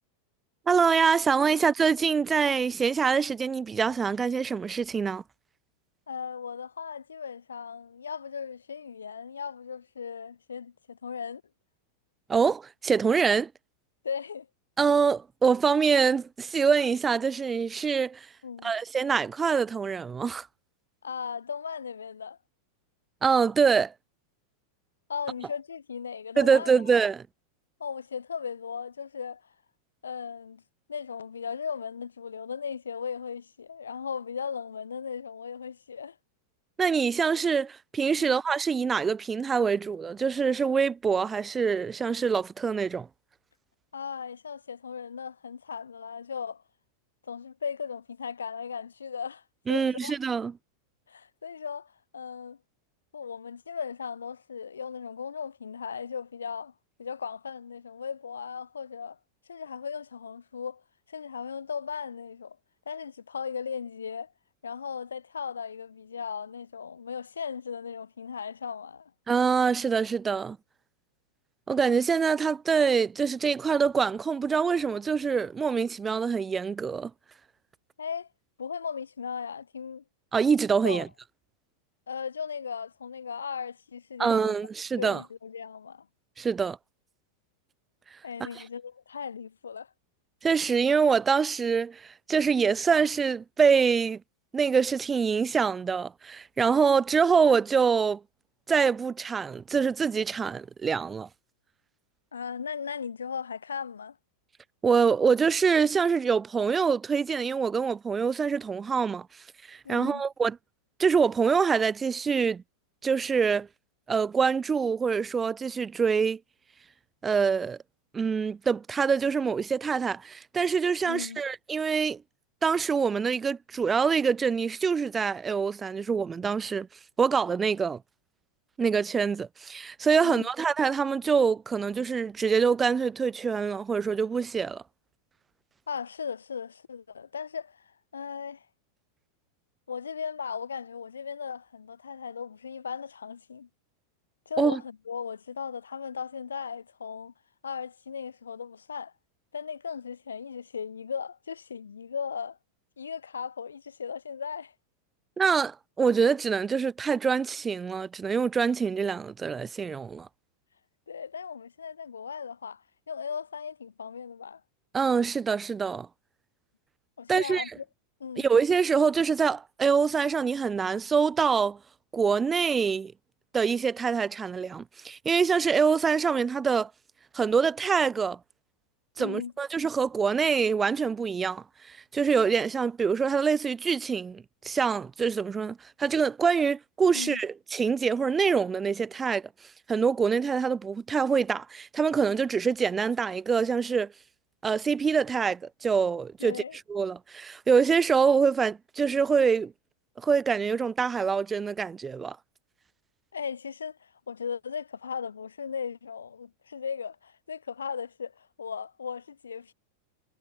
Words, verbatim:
Hello 呀，想问一下，最近在闲暇的时间，你比较喜欢干些什么事情呢？呃，我的话基本上要不就是学语言，要不就是写写同人。哦，写同人。对。嗯，我方便细问一下，就是你是呃嗯。写哪一块的同人吗？啊，动漫那边的。嗯，对，哦，你说具体哪个的吗？对对对对。哦，我写特别多，就是嗯那种比较热门的、主流的那些我也会写，然后比较冷门的那种我也会写。那你像是平时的话，是以哪个平台为主的？就是是微博还是像是老福特那种？啊，像写同人的很惨的啦，就总是被各种平台赶来赶去的，所以嗯，是说。的。所以说，嗯，不，我们基本上都是用那种公众平台，就比较比较广泛的那种微博啊，或者甚至还会用小红书，甚至还会用豆瓣那种，但是只抛一个链接，然后再跳到一个比较那种没有限制的那种平台上玩。啊，是的，是的。我感觉现在他对就是这一块儿的管控，不知道为什么就是莫名其妙的很严格。哎，不会莫名其妙呀，听啊，一直都很严就格。呃就那个从那个二二七事件以嗯，来，是的，就一直都这样嘛。是的。哎，那个真的是太离谱了。确实，因为我当时就是也算是被那个事情影响的，然后之后我就再也不产，就是自己产粮了。啊，那那你之后还看吗？我我就是像是有朋友推荐，因为我跟我朋友算是同号嘛，然后嗯。我就是我朋友还在继续就是呃关注或者说继续追，呃嗯的他的就是某一些太太，但是就像是嗯。因为当时我们的一个主要的一个阵地就是在 A O 三，就是我们当时我搞的那个那个圈子，所以很多嗯。太太他们就可能就是直接就干脆退圈了，或者说就不写了。啊，是的，是的，是的，但是，哎，我这边吧，我感觉我这边的很多太太都不是一般的长情，就有哦，很多我知道的，他们到现在从二二七那个时候都不算，在那更之前一直写一个，就写一个一个 couple，一直写到现在。那我觉得只能就是太专情了，只能用专情这两个字来形容了。对，但是我们现在在国外的话，用 A O 三也挺方便的吧？嗯，是的，是的。我现但是在还是。嗯。有一些时候，就是在 A O 三上，你很难搜到国内的一些太太产的粮，因为像是 A O 三上面它的很多的 tag 怎么说嗯。呢，就是和国内完全不一样，就是有点像，比如说它的类似于剧情，像就是怎么说呢，它这个关于故事嗯。情节或者内容的那些 tag，很多国内太太他都不太会打，他们可能就只是简单打一个像是呃 C P 的 tag 就就结对。束了。有一些时候我会反，就是会会感觉有种大海捞针的感觉吧。哎，其实我觉得最可怕的不是那种，是这个，最可怕的是我我是洁癖，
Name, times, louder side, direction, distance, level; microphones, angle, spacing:
voice 1, 0.7-5.2 12.3-13.5 14.8-18.3 18.6-20.5 23.2-23.9 26.4-27.2 36.8-43.1 49.7-50.5 69.3-70.6 71.7-77.1 80.3-81.1 84.2-85.2 86.4-86.8 90.4-94.2 94.5-98.2 98.7-101.3 104.8-109.3 109.7-110.6 111.0-112.6 113.0-113.7 114.1-116.4 117.2-117.8 118.1-122.2 122.6-126.9 127.2-128.0 128.8-134.8 144.6-144.8 155.4-160.3 164.9-166.1 167.3-167.6 168.4-171.8 172.1-173.1 173.5-176.9 177.3-178.4 179.2-189.4 189.9-194.1 194.6-196.6 196.9-199.7 200.2-202.4, right 6 dB, 20° right, 0.3 m, -25 dB
voice 2, 6.1-11.4 14.0-14.5 18.4-18.7 21.0-22.4 25.1-26.7 27.8-29.4 30.0-30.6 30.9-36.2 38.2-38.4 43.9-46.6 47.2-49.4 49.7-50.1 51.1-52.6 53.1-56.7 57.0-59.2 59.5-60.8 61.1-62.6 62.9-64.3 64.6-69.1 78.0-78.3 78.6-80.0 80.8-81.1 82.1-84.5 85.0-86.1 88.2-89.9 102.3-104.2 109.8-110.2 121.0-121.4 130.2-130.5 135.9-137.8 138.1-138.7 139.9-143.7 144.5-147.3 147.6-149.1 149.5-152.6 153.0-154.7 161.1-164.6 167.2-167.8 168.2-168.5 179.2-179.5 187.1-187.4 196.4-196.8 203.3-209.7, left 6 dB, 90° left, 0.6 m, -37 dB
hypercardioid pair, 105°, 0 cm